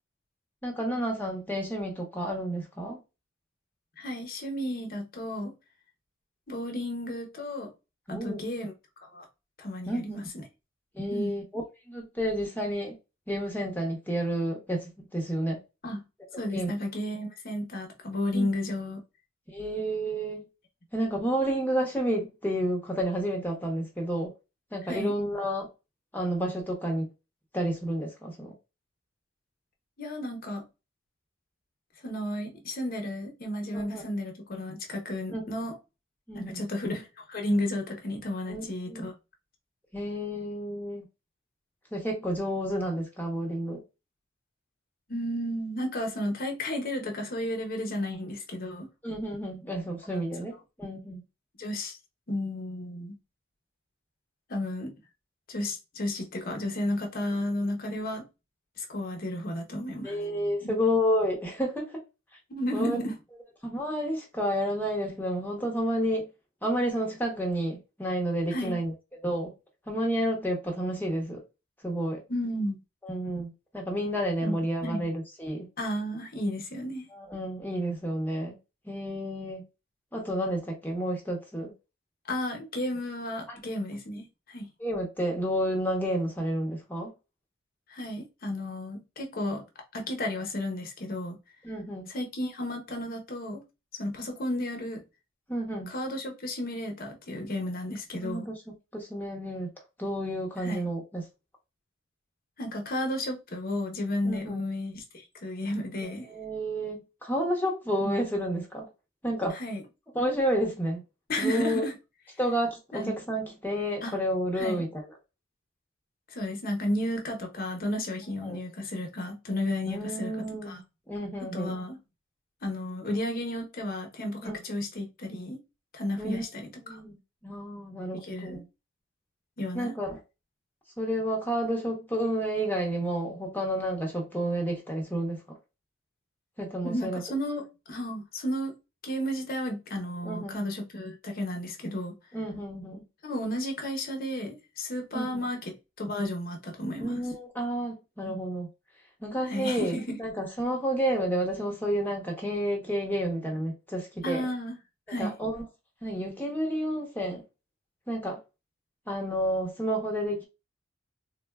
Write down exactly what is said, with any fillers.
なんか、ナナさんって趣味とかあるんですか？はい、趣味だと、ボーリングと、あとおー。ゲームとかはたまにやりまうんうん。すね。うん。えー、ボーリングって実際にゲームセンターに行ってやるやつですよね。あ、そうです。ゲーム。なんかゲームセンターとかボーリング場。えー、えなんか、ボーリングが趣味っていう方に初めて会ったんですけど、なんか、いろはい。んな、あの、場所とかに行ったりするんですかその？いや、なんか、その、住んでる、今自分がはいはい。住んでるところの近くうん。の、なんかちょっうんと古いボーリング場とかに友うん。達と、へえ。それ結構上手なんですかボーリング？うーん、なんかその大会出るとかそういうレベルじゃないんですけど、うんうんうん。あ、そう、そういう意味でね。そのうんうん。女子、うーん、多分、女子、女子っていうか女性の方の中ではスコアは出る方だと思います。えー、すごい。ボーリングたまにしかやらないですけども、本当たまに、あんまりその近くにないのでではい。きないんですけど、たまにやるとやっぱ楽しいです。すごい。うん。うんうん。なんかみんなでね、なんかはい。盛り上がれるし、ああ、いいですよね。うんうん、いいですよね。へえ。あと何でしたっけもう一つ？ああ、ゲームはゲームですね。はい。ゲームってどんなゲームされるんですか？はい。あの、結構あ飽きたりはするんですけど、うんうん。最近ハマったのだと、そのパソコンでやるうんうん。カードショップシミュレーターっていうゲームなんですけど、カードショップシミュレーター。どういう感じはい。のです？なんかカードショップを自分でうんうん。運営していくゲームで、えー、カードショップを運営するんですか？なんか、はい。面白いですね。どう、人がき、お客なんさん来て、こあ、れを売る、みはい。たいな。そうです。なんか入荷とか、どの商品を入荷するか、どのぐらい入荷するかとうん。うーん。か、うん、うん、あとうん。は、あの、売り上げによっては店舗うん。拡張していったり、棚増やうん。したりとかああ、なるほど。できるような。なんか、それはカードショップ運営以外にも、他のなんかショップ運営できたりするんですか？それともなんかそれだけ？その、はそのゲーム自体は、あの、うんうん。カードショップだけなんですけど、うんうん多分同じ会社でスーうん。うんパーマーケットバージョンもあったと思いうます。ーん、ああ、なるほど。は昔、い。なんかスマホゲームで私もそういうなんか経営系ゲームみたいなのめっちゃ好きあで、なんあ、はい。か温、なんか湯煙温泉、なんか、あのースマホででき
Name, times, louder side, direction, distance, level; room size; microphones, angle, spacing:
voice 1, 0.6-3.0 8.1-8.4 9.9-10.2 10.9-11.4 11.9-13.0 13.3-15.6 16.3-16.7 18.3-18.5 19.5-20.4 20.9-24.3 24.7-25.7 26.1-27.1 27.5-28.5 33.7-34.0 35.3-35.4 36.3-36.6 38.5-39.1 39.9-41.0 41.9-43.8 49.0-51.2 60.0-61.9 62.7-63.0 63.6-66.3 66.6-68.9 69.2-69.5 69.9-71.4 71.8-72.2 73.0-75.7 77.1-78.6 78.9-79.6 80.1-81.7 83.5-83.6 84.8-87.1 91.6-92.1 95.5-95.9 98.2-98.5 98.9-99.7 100.0-101.2 104.2-104.6 106.3-108.9 109.2-109.5 110.1-111.0 111.4-111.8 112.4-115.0 118.4-118.6 119.9-120.8 121.1-121.8 124.4-124.6 126.2-126.4 126.9-128.6 129.7-130.2 131.0-135.4 136.6-137.2 140.2-140.6 142.3-143.0 145.1-145.5 147.0-148.7 149.2-154.5 155.2-155.6 156.0-157.4 158.1-158.4 159.1-160.5, equal, 10° left, 0.8 m, -30 dB
voice 2, 4.0-5.5 6.5-7.7 8.1-8.7 9.0-9.3 9.6-10.2 11.1-11.3 15.8-16.0 16.4-19.0 24.9-25.2 30.0-30.6 32.0-35.8 36.4-39.1 45.1-48.9 51.6-52.0 52.3-53.2 54.5-54.9 55.5-58.2 58.8-60.2 60.6-60.8 62.5-63.2 68.5-68.8 72.3-72.8 74.4-74.6 74.8-75.1 75.8-77.1 82.3-84.7 87.9-89.6 89.9-91.4 92.1-93.6 94.0-95.0 95.9-98.5 100.6-100.8 102.6-105.0 105.4-106.3 108.0-108.2 109.5-109.8 111.3-112.0 112.9-113.1 114.0-114.1 114.6-114.8 116.3-120.8 121.4-122.0 122.6-125.6 125.9-127.0 128.2-128.6 129.6-129.9 136.8-138.7 139.0-142.2 143.2-147.2 148.2-148.4 149.5-150.2 154.2-154.8 155.1-155.3, left 1 dB, 45° left, 0.8 m, -33 dB
3.7 x 2.2 x 2.2 m
head